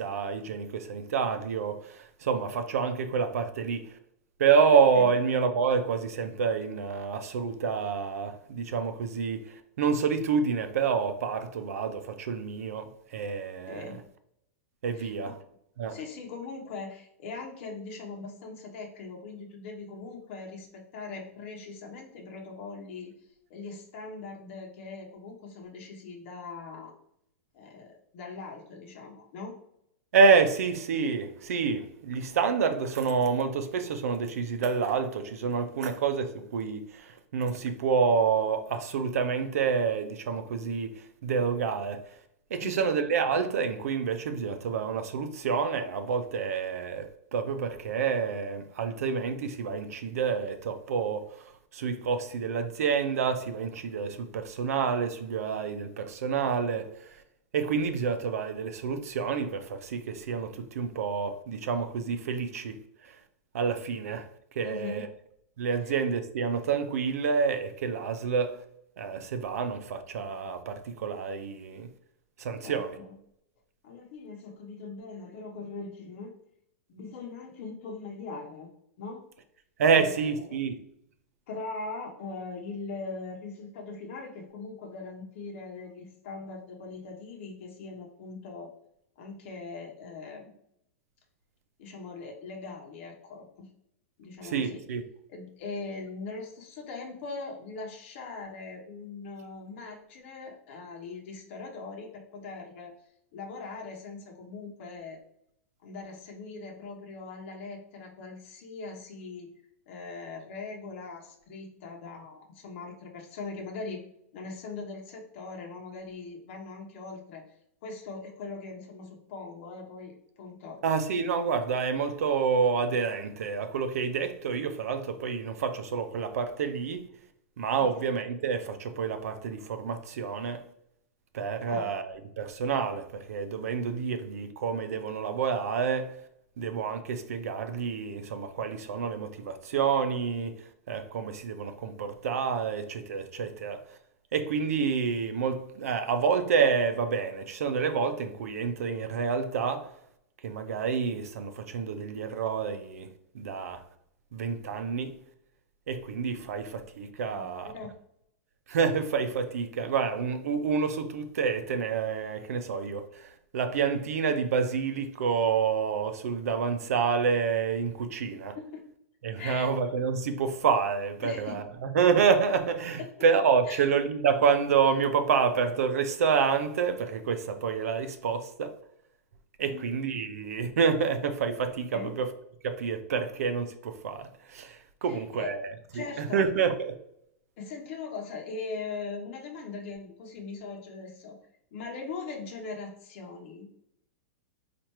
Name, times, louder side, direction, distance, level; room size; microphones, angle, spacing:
voice 1, 0.0-3.9 4.4-14.0 14.8-15.3 15.8-15.9 30.1-40.9 41.2-42.0 42.5-56.9 57.5-62.8 63.0-63.1 63.5-64.3 64.6-65.1 65.6-68.6 69.0-71.9 72.4-73.0 79.8-80.8 94.4-95.0 120.8-127.0 127.6-130.6 131.3-136.1 136.6-140.5 140.9-143.8 144.3-149.9 150.4-153.1 153.3-153.8 154.3-155.1 155.9-157.7 158.7-168.6 169.2-178.7 179.6-182.3 182.6-185.7 186.2-186.9, right 6 dB, 80° right, 0.5 m, -28 dB
voice 2, 13.7-14.0 14.9-15.3 15.9-23.1 23.5-26.9 27.5-29.5 42.6-42.9 64.6-65.0 72.6-73.2 73.8-76.3 76.9-78.7 79.0-79.2 79.9-80.6 81.5-88.7 89.2-90.5 91.8-93.7 94.2-94.8 95.3-102.9 103.3-105.2 105.8-109.5 109.9-114.0 114.3-117.4 117.8-120.8 127.8-128.1 131.6-131.9 157.3-157.9 168.5-168.8 169.4-169.7 171.2-171.6 173.0-173.1 173.6-173.9 179.6-179.9 181.9-182.2 185.1-185.5 185.9-186.4 187.6-191.4 191.7-193.7, left 4 dB, 55° left, 0.8 m, -41 dB
4.4 x 2.5 x 2.9 m
hypercardioid pair, 145°, 8 cm